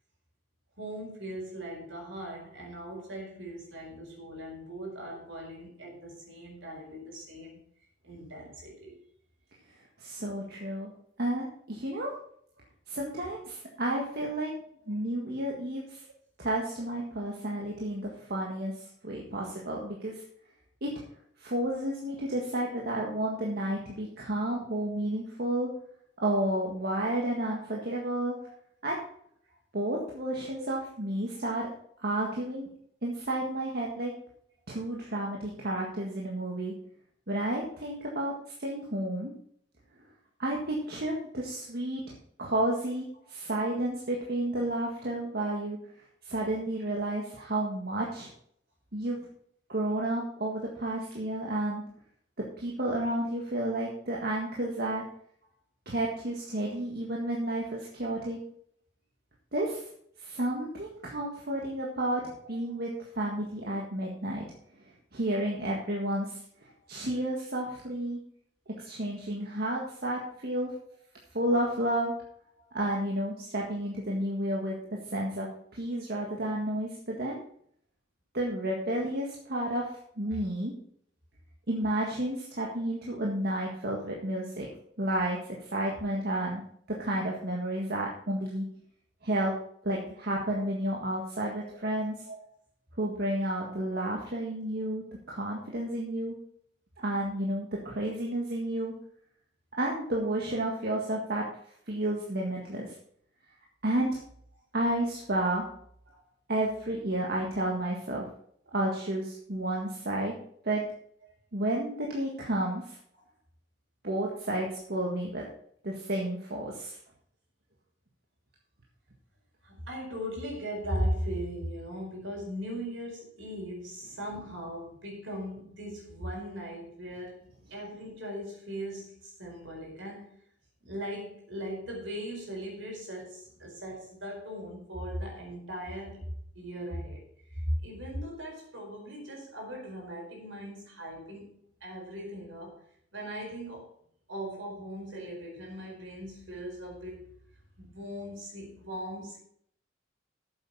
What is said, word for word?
Home feels like the heart, and outside feels like the soul, and both are calling at the same time with the same intensity. So true. Uh, you know, sometimes I feel like New Year Eves test my personality in the funniest way possible because it forces me to decide whether I want the night to be calm or meaningful or wild and unforgettable. And both versions of me start arguing inside my head like two dramatic characters in a movie. When I think about staying home, I picture the sweet, cozy silence between the laughter while you suddenly realize how much you've grown up over the past year, and the people around you feel like the anchors that kept you steady even when life was chaotic. There's something comforting about being with family at midnight, hearing everyone's cheers softly, exchanging hugs that feel full of love, and you know, stepping into the new year with a sense of peace rather than noise. But then the rebellious part of me imagines stepping into a night filled with music, lights, excitement, and the kind of memories that only help like happen when you're outside with friends who bring out the laughter in you, the confidence in you, and you know, the craziness in you, and the version of yourself that feels limitless. And I swear, every year I tell myself I'll choose one side, but when the day comes, both sides pull me with the same force. I totally get that feeling, you know, because New Year's Eve somehow become this one night where every choice feels symbolic and like like the way you celebrate sets sets the tone for the entire year ahead. Even though that's probably just our dramatic minds hyping everything up, when I think o- of a home celebration, my brain fills up with warm, se- warm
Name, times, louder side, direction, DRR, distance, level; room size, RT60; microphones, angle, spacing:
voice 1, 0.8-7.5 8.0-8.9 30.6-30.7 62.7-62.8 72.6-72.7 92.2-92.4 106.1-106.2 119.6-130.3 130.8-137.2 137.5-141.5 141.8-142.8 143.1-143.9 144.3-147.3 147.8-149.4, equal, 75° right, 0 dB, 4.6 m, -38 dB
voice 2, 10.0-10.9 11.2-12.1 12.9-14.5 14.9-16.0 16.4-18.7 19.0-20.2 20.8-20.9 21.4-25.7 26.2-28.4 28.8-29.0 29.7-31.7 32.0-32.7 33.0-34.1 34.7-36.7 37.3-38.3 38.6-39.3 40.4-45.8 46.2-48.3 48.9-49.2 49.7-51.8 52.6-55.0 55.9-58.4 59.5-59.8 60.2-62.2 62.5-64.5 65.1-66.4 66.9-68.2 68.8-70.7 71.3-72.1 72.7-74.8 75.1-75.5 75.7-77.4 78.3-79.9 80.2-80.7 81.7-84.7 85.0-85.4 85.7-86.6 86.9-88.7 89.2-89.5 89.8-92.2 93.0-96.3 97.0-98.9 99.8-101.5 101.9-102.9 103.8-104.1 104.7-105.6 106.5-108.3 108.7-110.3 110.6-110.8 111.5-113.0 114.0-115.4 115.8-117.0, right 1 dB, 55° right, -2 dB, 1.8 m, -31 dB
8.6 x 7.9 x 5.7 m, 0.63 s
head